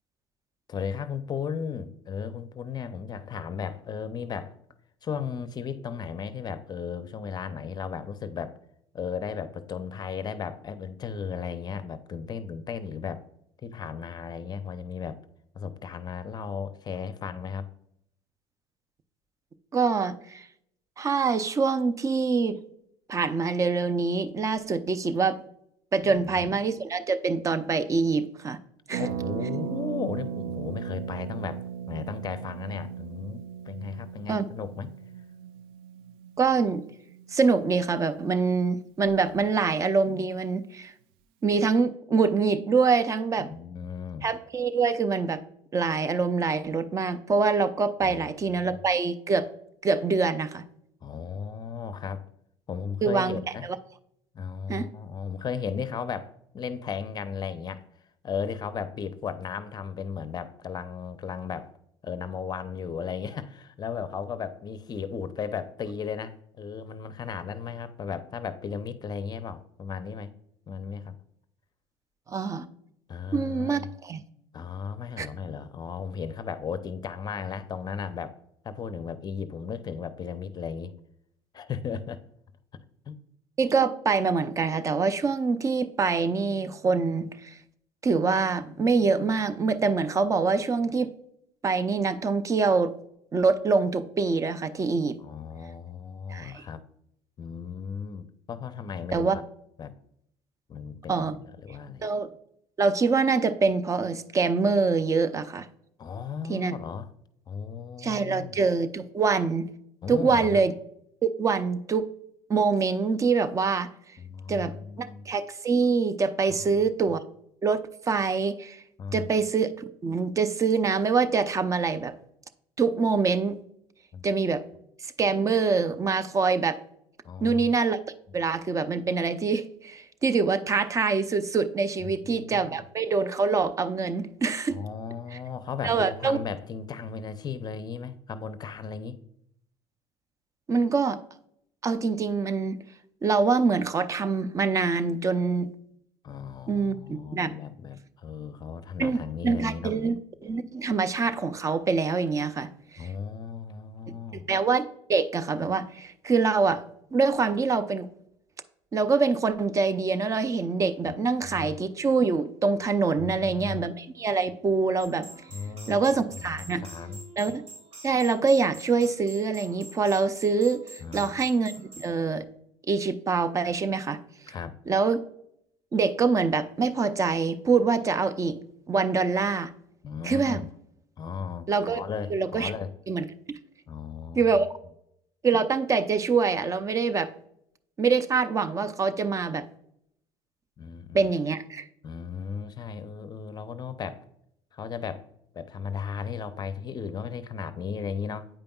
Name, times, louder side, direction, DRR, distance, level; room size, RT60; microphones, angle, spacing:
voice 1, 0.7-4.6 5.0-8.6 8.9-13.2 13.6-15.2 15.5-17.7 26.0-26.6 29.0-34.9 43.4-44.3 48.0-48.3 51.0-52.2 52.7-53.7 54.3-57.8 58.2-61.7 62.0-70.3 70.7-71.2 73.1-73.9 74.5-78.3 78.6-80.9 81.5-82.2 83.1-83.2 95.2-96.8 97.4-99.4 99.8-99.9 100.7-102.1 106.0-107.1 107.5-108.6 110.0-110.6 114.2-115.3 116.5-116.7 119.0-119.3 124.1-124.2 127.2-127.7 132.0-132.8 134.7-139.2 146.2-149.9 153.0-154.5 161.1-161.2 161.4-161.7 163.2-163.8 165.5-166.0 166.4-167.2 171.0-171.3 174.5-174.7 180.0-180.7 181.2-182.9 183.9-184.6 190.8-191.3 192.0-194.2 194.7-195.2 195.5-198.5, left 6 dB, 35° left, 12 dB, 0.5 m, -35 dB
voice 2, 19.7-20.5 21.0-22.6 23.1-25.4 25.9-28.6 28.9-29.0 34.3-34.4 36.4-36.8 37.3-40.9 41.4-43.5 44.2-45.4 45.7-49.5 49.8-50.6 53.0-53.8 54.7-54.9 72.3-72.7 73.3-74.2 75.2-75.3 83.6-87.6 88.0-91.1 91.6-92.9 93.3-95.2 96.3-96.6 99.1-99.4 101.1-101.3 102.0-102.3 102.8-105.7 106.5-106.7 108.0-109.7 110.1-110.7 111.2-112.1 112.5-113.9 114.5-114.7 115.0-117.2 117.6-118.8 119.1-119.7 120.0-122.1 122.8-123.6 124.2-124.6 125.0-126.8 127.4-128.0 128.3-134.8 135.8-136.4 140.7-141.2 141.8-142.8 143.2-145.7 146.7-147.5 149.0-150.1 150.4-152.7 152.9-153.1 154.5-156.8 157.1-158.1 158.9-165.3 165.9-166.8 167.4-167.6 168.0-172.4 172.9-174.2 174.9-175.2 175.9-178.6 178.9-179.7 180.2-180.6 181.7-182.0 182.3-182.7 183.1-183.2 184.4-184.7 185.4-187.3 188.0-189.6 191.1-191.9, right 4 dB, 25° right, 13 dB, 0.5 m, -25 dB
Harp, 28.9-38.5 38.8-38.9 39.0-39.4, right 9 dB, 85° right, 0.4 m, -37 dB
sound 1, 165.0-172.1, right 3 dB, 55° right, 1.8 m, -46 dB
8.8 x 5.1 x 2.3 m, 0.72 s
supercardioid pair, 90°, 12 cm